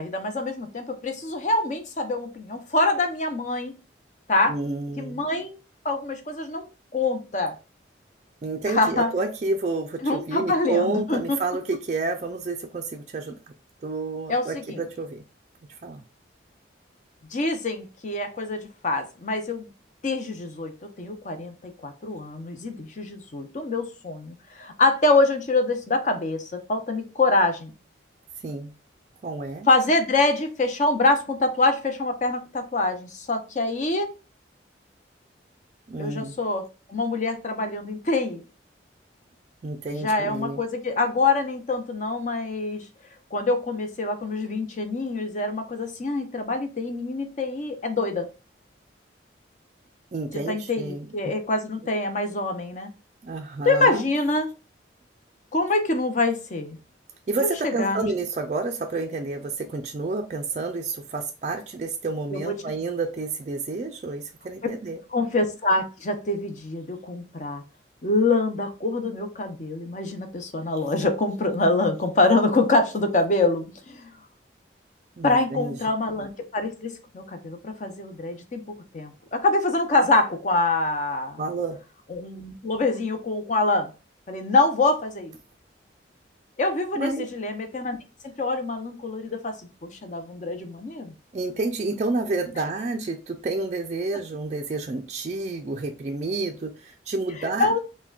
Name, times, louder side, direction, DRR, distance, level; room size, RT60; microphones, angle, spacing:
voice 1, 0.0-3.7 4.3-4.5 5.0-5.6 5.8-6.7 6.9-7.5 8.7-9.1 10.0-11.4 14.3-14.8 17.3-19.7 20.0-20.7 21.0-27.7 29.7-34.1 36.0-38.4 40.0-42.8 43.3-48.3 50.5-52.9 53.6-54.5 55.5-56.8 57.4-57.5 57.8-58.1 62.3-62.5 65.1-67.6 68.0-74.1 75.2-81.4 82.1-83.9 84.3-85.3 86.6-88.0 88.4-89.5 89.8-91.1 97.4-97.8, left 2 dB, 40° left, 6 dB, 0.6 m, -25 dB
voice 2, 4.5-5.2 8.4-13.4 13.8-15.2 15.8-16.0 28.4-28.7 29.2-29.7 35.9-36.4 39.6-40.6 50.1-51.2 53.2-54.1 57.3-65.0 75.2-75.8 81.4-81.8 86.9-87.3 91.3-97.7, right 3 dB, 35° right, 3 dB, 0.3 m, -29 dB
5.7 x 2.2 x 2.3 m, 0.32 s
head